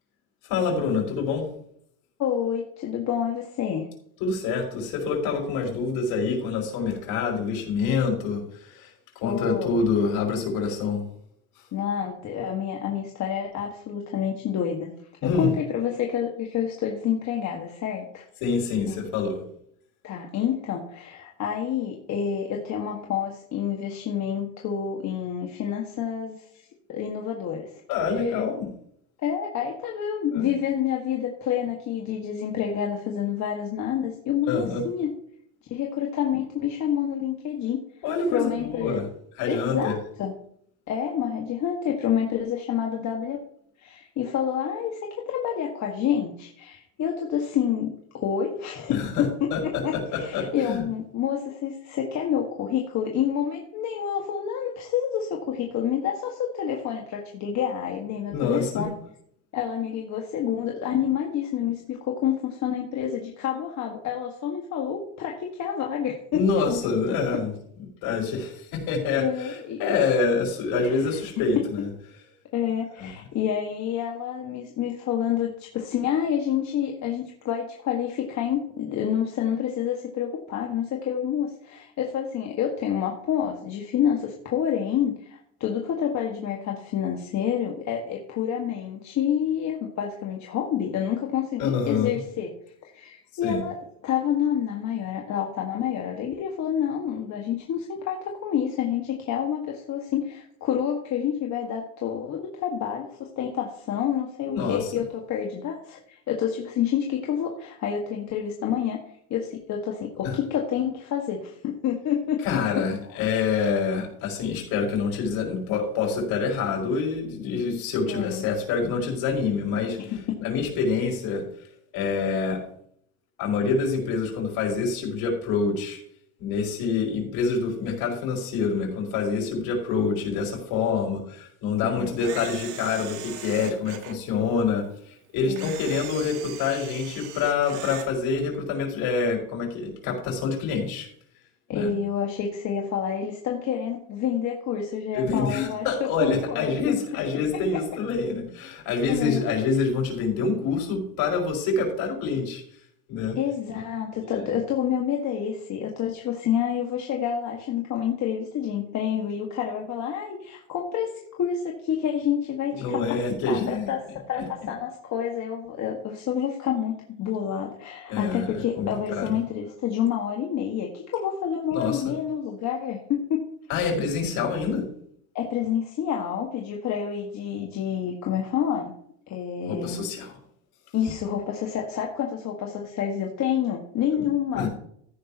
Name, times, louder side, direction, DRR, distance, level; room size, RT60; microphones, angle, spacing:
voice 1, 0.5-1.5 4.2-11.0 15.2-15.5 18.4-19.4 27.9-28.7 30.3-30.5 34.5-34.8 38.0-39.1 39.4-39.9 48.9-50.8 58.3-58.9 66.3-71.9 73.0-73.1 91.6-92.1 93.4-93.6 104.5-104.8 110.2-110.3 112.4-120.0 120.4-121.4 121.9-122.6 123.4-126.0 126.4-134.8 135.3-141.1 141.7-141.9 145.1-152.6 153.1-153.4 154.1-154.5 162.8-163.9 164.4-164.5 168.1-169.4 171.7-172.0 173.7-174.9 179.7-180.3 184.1-184.3 184.5-184.7, left 5 dB, 65° left, 0 dB, 5.5 m, -26 dB
voice 2, 2.2-3.9 9.2-9.7 11.7-14.9 15.4-18.2 18.9-19.0 20.0-27.7 28.1-28.4 29.2-35.1 35.7-37.8 38.3-39.1 39.5-40.3 40.9-43.4 43.8-58.9 59.5-66.5 67.3-67.4 69.2-69.8 70.7-71.2 72.5-92.5 92.8-93.8 94.0-109.0 109.3-113.3 118.1-118.5 120.0-120.4 131.8-132.2 135.5-135.7 141.7-146.9 149.1-149.4 153.4-163.2 163.5-164.0 164.3-173.5 175.4-178.9 179.3-180.0 180.9-184.7, left 9 dB, 45° left, 0 dB, 1.8 m, -28 dB
Camera, 132.2-134.1 135.6-138.1, right 10 dB, 75° right, 2.0 m, -39 dB
14.5 x 10.5 x 3.0 m, 0.66 s
cardioid pair, 130°, 38 cm